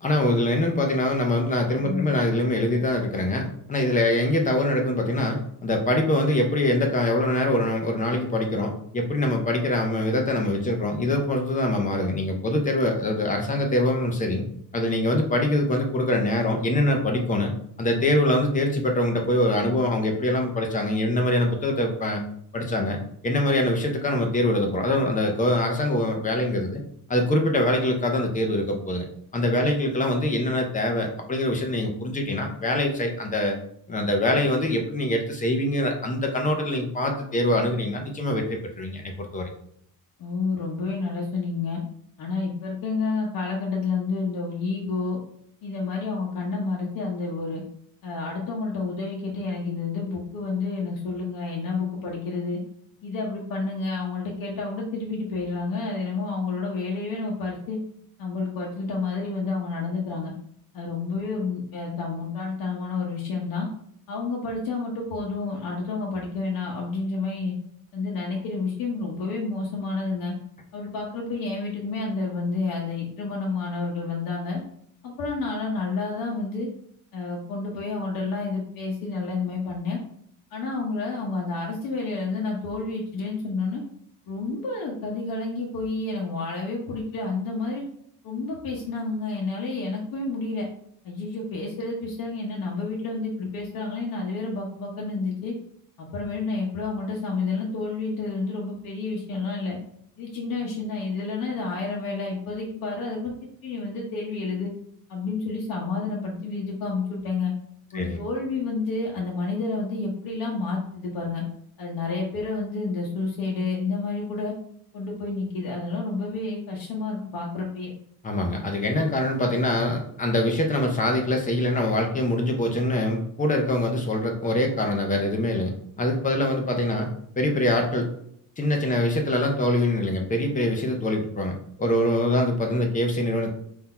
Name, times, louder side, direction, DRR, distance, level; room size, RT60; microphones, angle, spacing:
voice 1, 0.0-14.4 14.7-17.5 17.8-22.2 22.5-26.8 27.1-29.0 29.3-33.6 33.9-39.5 107.9-108.2 118.2-125.7 126.0-127.1 127.4-128.1 128.6-133.5, left 1 dB, 20° left, 3 dB, 0.7 m, -24 dB
voice 2, 40.2-41.8 42.2-45.2 45.6-47.6 48.0-52.6 53.0-57.8 58.2-60.3 60.7-63.7 64.1-67.5 67.9-70.3 70.7-74.6 75.0-76.7 77.1-80.0 80.5-83.8 84.3-87.8 88.2-90.7 91.0-95.5 96.0-99.8 100.2-103.3 103.6-104.7 105.1-107.5 107.9-111.4 111.8-114.5 114.9-117.9, left 3 dB, 75° left, -2 dB, 1.0 m, -29 dB
3.9 x 2.8 x 4.3 m, 0.69 s
cardioid pair, 165°, 36 cm